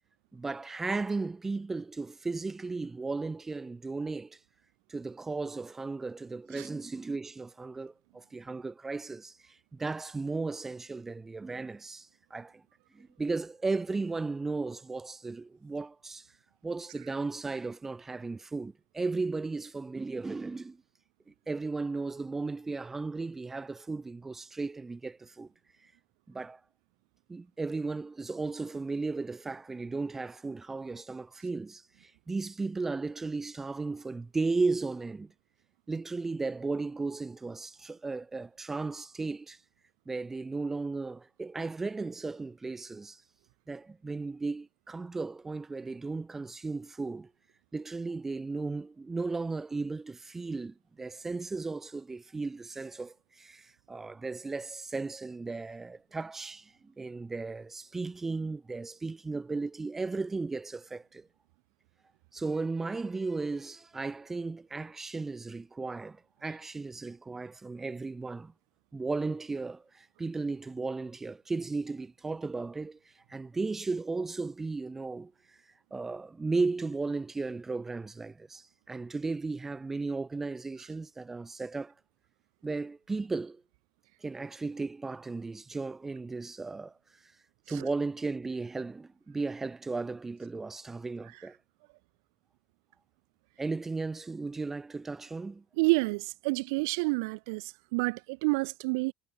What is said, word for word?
But having people to physically volunteer and donate to the cause of hunger, to the present situation of hunger, of the hunger crisis, that's more essential than the awareness, I think. Because everyone knows what's the what's what's the downside of not having food. Everybody is familiar with it. Everyone knows the moment we are hungry, we have the food, we go straight and we get the food. But everyone is also familiar with the fact when you don't have food, how your stomach feels. These people are literally starving for days on end. Literally, their body goes into a, str- a, a trance state where they no longer. I've read in certain places that when they come to a point where they don't consume food, literally they no no longer able to feel their senses. Also, they feel the sense of uh, there's less sense in their touch, in their speaking, their speaking ability, everything gets affected. So in my view is, I think action is required. Action is required from everyone. Volunteer. People need to volunteer. Kids need to be taught about it, and they should also be, you know, uh, made to volunteer in programs like this. And today we have many organizations that are set up where people can actually take part in these jo- in this uh, to volunteer and be a help be a help to other people who are starving out there. Anything else would you like to touch on? Yes, education matters, but it must be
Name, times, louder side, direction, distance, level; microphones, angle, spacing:
voice 1, 0.3-4.4 4.9-9.3 9.7-12.6 12.9-16.3 16.6-20.8 21.3-25.5 26.3-26.6 27.3-35.3 35.9-39.6 40.1-43.2 43.7-47.3 47.7-61.3 62.3-68.5 68.9-73.0 73.3-75.3 75.9-81.9 82.6-83.6 84.2-86.9 87.7-91.6 93.6-95.6, right 3 dB, 15° right, 1.1 m, -35 dB
voice 2, 95.8-99.1, right 28 dB, 75° right, 0.4 m, -29 dB
supercardioid pair, 100°, 2 cm